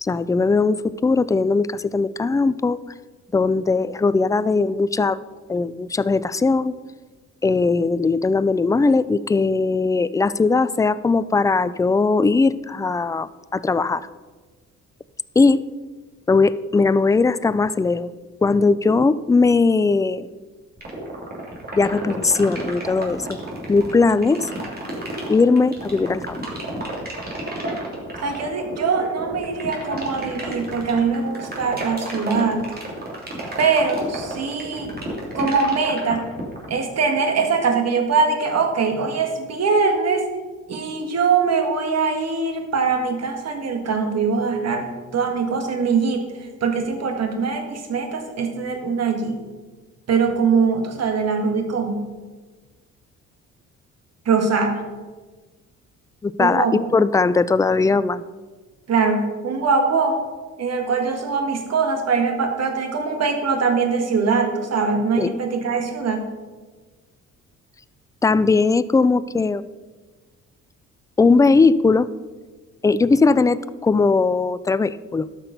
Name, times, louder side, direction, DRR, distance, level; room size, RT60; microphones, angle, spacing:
voice 1, 0.0-2.8 3.3-5.2 5.5-6.7 7.4-14.1 15.4-15.6 16.3-18.1 18.4-20.3 21.7-23.4 23.7-24.5 25.3-26.4 56.2-58.2 65.2-65.4 68.2-69.6 71.2-72.1 72.8-75.3, left 4 dB, 10° left, 15 dB, 0.3 m, -19 dB
sound 1, 20.8-36.7, right 2 dB, 30° right, 2.9 m, -31 dB
voice 2, 28.2-32.7 33.6-34.9 35.3-36.2 36.7-40.3 40.7-49.4 50.1-52.1 54.3-54.8 56.4-56.8 58.9-60.2 60.6-66.3, right 5 dB, 55° right, 5 dB, 1.8 m, -22 dB
12.5 x 5.9 x 5.2 m, 1.3 s
cardioid pair, 90°, 30 cm